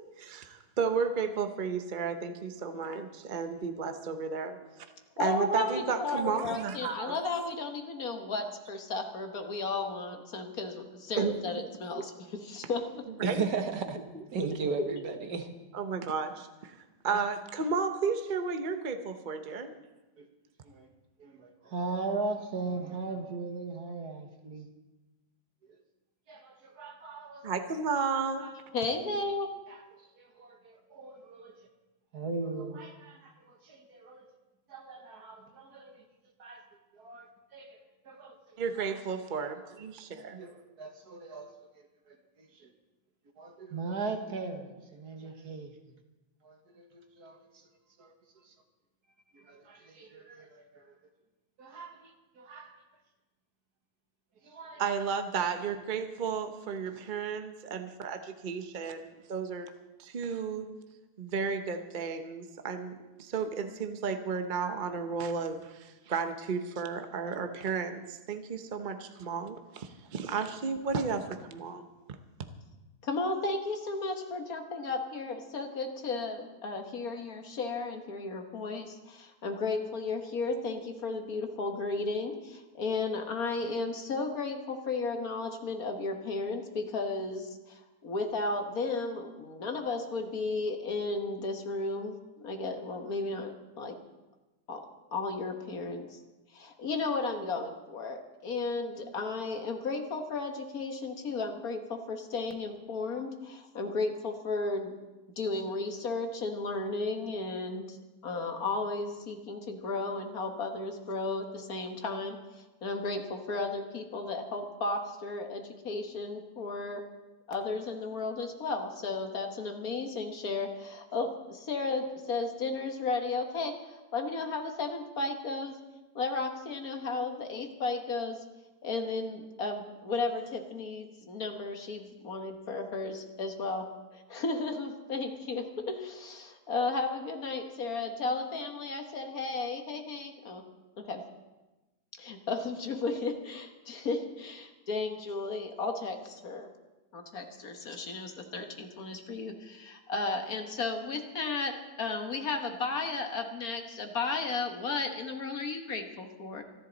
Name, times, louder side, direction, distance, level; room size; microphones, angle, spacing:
voice 1, 0.2-4.6 5.2-7.2 11.2-11.3 13.2-13.4 14.1-14.2 15.7-16.7 17.0-19.7 27.4-28.5 38.6-40.4 54.8-59.7 60.0-60.7 61.2-71.8, right 5 dB, 40° right, 0.8 m, -33 dB
voice 2, 5.2-13.0 14.8-15.0 28.7-29.5 73.0-94.0 94.7-94.9 95.1-96.2 96.5-104.9 105.4-108.0 108.2-112.4 112.8-117.0 117.5-125.8 126.2-128.4 128.8-133.9 134.1-140.6 141.0-141.2 142.2-146.7 147.1-156.6, left 3 dB, 60° left, 1.8 m, -34 dB
voice 3, 13.2-14.0 14.3-15.5 17.1-17.2, right 5 dB, 80° right, 1.8 m, -31 dB
voice 4, 21.2-24.7 26.3-27.5 27.9-28.6 29.7-31.6 32.1-34.3 34.7-36.0 36.4-36.7 36.9-37.8 38.0-39.0 39.6-39.7 40.4-41.5 42.1-42.7 43.4-46.0 46.4-47.7 48.0-48.5 49.3-51.0 51.6-52.8 54.4-54.9, right 3 dB, 65° right, 2.0 m, -40 dB
25.5 x 11.0 x 4.0 m
omnidirectional pair, 1.8 m